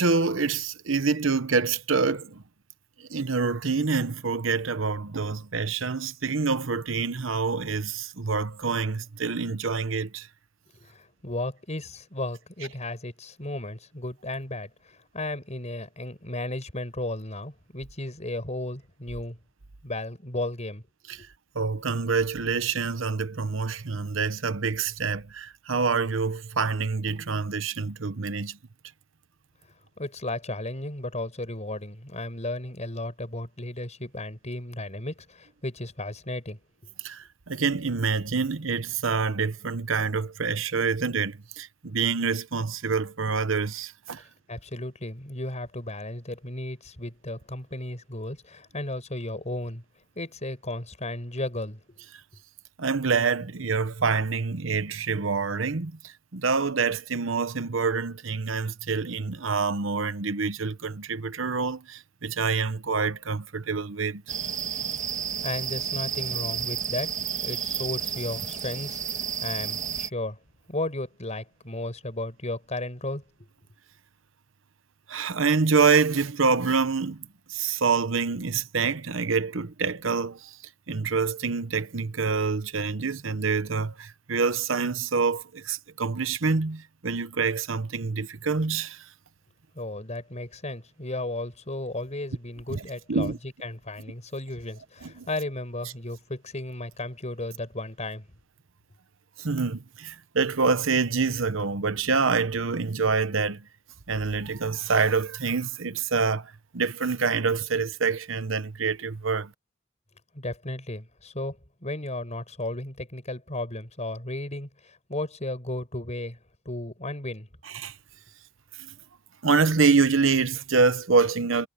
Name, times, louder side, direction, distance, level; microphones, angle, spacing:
voice 1, 0.0-2.4 3.0-10.3 21.1-21.3 21.5-28.6 37.0-44.2 52.8-64.2 75.1-80.6 80.9-89.1 92.7-92.8 93.1-93.4 95.0-95.3 99.4-103.7 104.1-109.5 117.7-117.9 118.7-118.9 119.4-121.7, right 4 dB, 75° right, 1.0 m, -26 dB
voice 2, 10.8-19.4 19.8-20.8 21.1-21.3 30.0-36.9 44.5-49.8 50.2-51.8 65.4-70.4 70.7-73.2 89.7-98.3 110.3-116.4 116.6-117.5, left 2 dB, 35° left, 5.7 m, -34 dB
sound 1, 64.3-70.1, right 8 dB, 40° right, 1.6 m, -31 dB
head